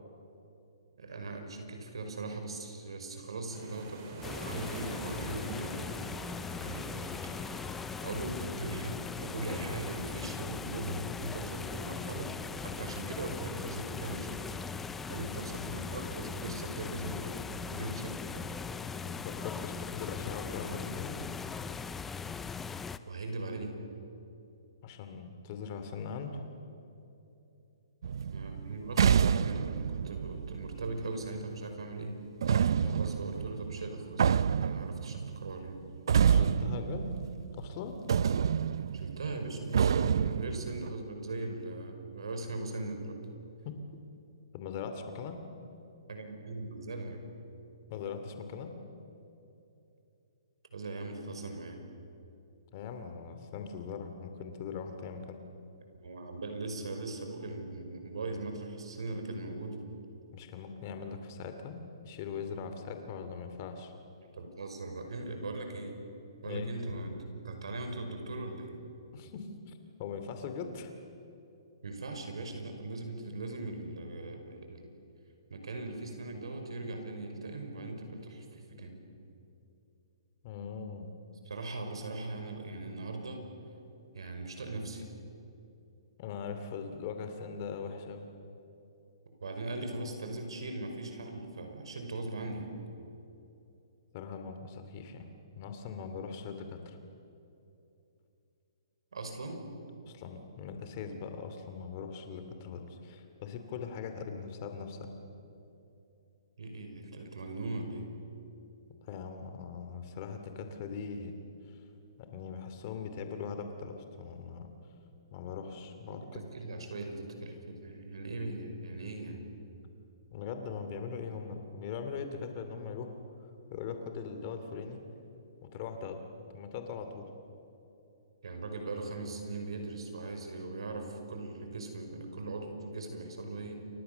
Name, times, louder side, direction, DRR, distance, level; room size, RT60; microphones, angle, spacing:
voice 1, 1.0-6.1 6.6-7.2 8.0-14.5 15.1-17.4 17.7-18.5 23.1-23.7 28.2-32.2 32.9-35.8 38.9-43.2 46.1-47.2 50.7-51.8 55.9-59.8 64.3-66.0 66.4-68.8 71.8-74.8 75.5-79.0 81.5-83.5 84.1-85.0 89.4-92.7 99.1-99.6 106.6-108.1 116.1-119.4 128.4-133.8, right 2 dB, 85° right, 5 dB, 5.6 m, -39 dB
sound 1, 3.5-10.2, right 2 dB, 35° right, 4.9 m, -47 dB
sound 2, 4.2-23.0, left 5 dB, 5° left, 0.5 m, -39 dB
voice 2, 19.0-21.2 24.8-26.4 32.8-33.0 36.3-37.1 37.6-38.0 43.6-43.7 44.5-45.4 47.9-48.7 52.7-55.4 60.3-61.8 62.0-63.9 66.4-66.7 69.1-70.9 80.4-81.1 86.2-88.3 94.1-95.3 95.6-97.0 100.1-105.1 109.0-111.3 111.7-111.8 112.2-114.7 115.3-116.4 120.3-123.1 123.7-125.0 125.6-126.2 126.5-127.3, left 6 dB, 30° left, 7 dB, 2.7 m, -40 dB
sound 3, 28.0-31.4 32.4-37.8 38.1-40.9, right 7 dB, 60° right, 0.6 m, -29 dB
29.0 x 24.0 x 7.0 m, 2.8 s
hypercardioid pair, 170°, 3 cm